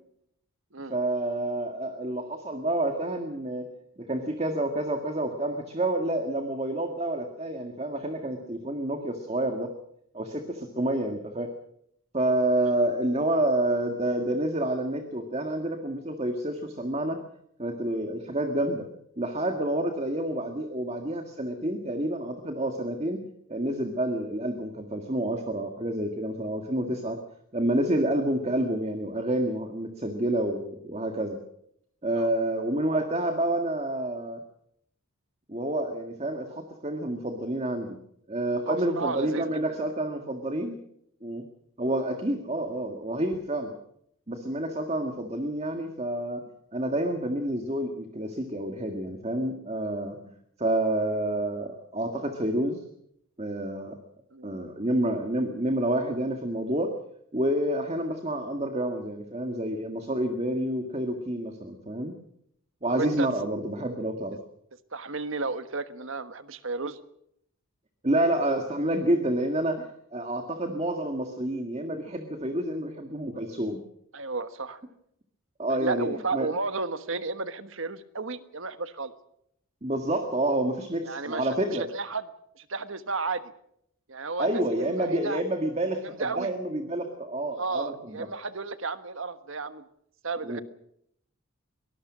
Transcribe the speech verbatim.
إمم. فاللي حصل بقى وقتها ان ده كان في كذا وكذا وكذا وبتاع، ما كانش فيها ولا لا موبايلات بقى ولا بتاع يعني، فاهم؟ اخرنا كان التليفون النوكيا الصغير ده او الست ستمية، انت فاهم؟ فاللي هو ده ده نزل على النت وبتاع، احنا عندنا كمبيوتر طيب سيرش وسمعنا، كانت ال- الحاجات جامده لحد ما مرت الايام، وبعدي وبعديها بسنتين تقريبا اعتقد، اه سنتين، كان نزل بقى ال- الالبوم، كان في ألفين وعشرة او حاجه زي كده مثلا او ألفين وتسعة، لما نزل الالبوم كالبوم يعني واغاني متسجله و- وهكذا. آه. آه ومن وقتها بقى وانا وهو يعني فاهم اتحط في قائمه المفضلين عندي. آه قائمه بصراحة المفضلين بقى، لذيذ بما انك جدًا. سالت عن المفضلين. مم. هو اكيد اه اه رهيب فعلا. بس بما انك سالت عن المفضلين يعني، فانا دايما بميل للذوق الكلاسيكي او الهادي يعني، فاهم؟ آه فاعتقد فيروز آه آه نمره نم- نمره واحد يعني في الموضوع. واحيانا بسمع اندر جراوند يعني، فاهم؟ زي مسار اجباري وكايروكي مثلا، فاهم؟ طب وعزيز أنت مرقه تس برضو بحب لو تعرف. تستحملني لو قُلت لك إن أنا ما باحبش فيروز؟ لا لا استحملك جدا، لان انا اعتقد معظم المصريين يا اما بيحب فيروز يا اما بيحب ام كلثوم. أيوه صح. اه لأ، يعني وف ما ومعظم المصريين يا إما بيحب فيروز أوي، يا إما ما بيحبهاش خالص. بالظبط اه، هو مفيش يعني ميكس مش على مش فكره. هتلاقي حد مش هتلاقي حد بيسمعها عادي. يعني هو الناس ايوه اللي يا اما بتبقى بي... إيه يا ده، اما بيبالغ في جامدة حبها يا أوي. اما بيبالغ في اه عدم اه، يا اما حبها. حد يقول لك يا عم ايه القرف ده يا عم، الثابت ده.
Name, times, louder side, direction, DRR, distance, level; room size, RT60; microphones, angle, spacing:
voice 1, 0.9-3.7 4.0-9.7 10.1-11.5 12.1-17.2 17.6-18.9 19.2-27.2 27.5-31.4 32.0-34.4 35.5-38.0 38.3-40.8 41.2-41.4 41.8-43.8 44.3-46.4 46.7-50.3 50.6-52.8 53.4-54.0 54.4-56.9 57.3-62.1 62.8-64.4 68.0-73.8 75.6-76.5 79.8-81.9 84.4-88.3 90.4-90.6, right 1 dB, 30° right, 5 dB, 1.8 m, -28 dB
voice 2, 38.6-39.8 54.3-54.6 62.9-63.3 64.9-67.0 74.1-74.8 75.7-79.1 81.0-82.3 82.6-83.5 84.1-85.4 86.2-86.5 87.5-89.9 90.2-90.6, right 3 dB, 60° right, 11 dB, 1.4 m, -33 dB
23.5 x 19.5 x 6.3 m, 0.73 s
head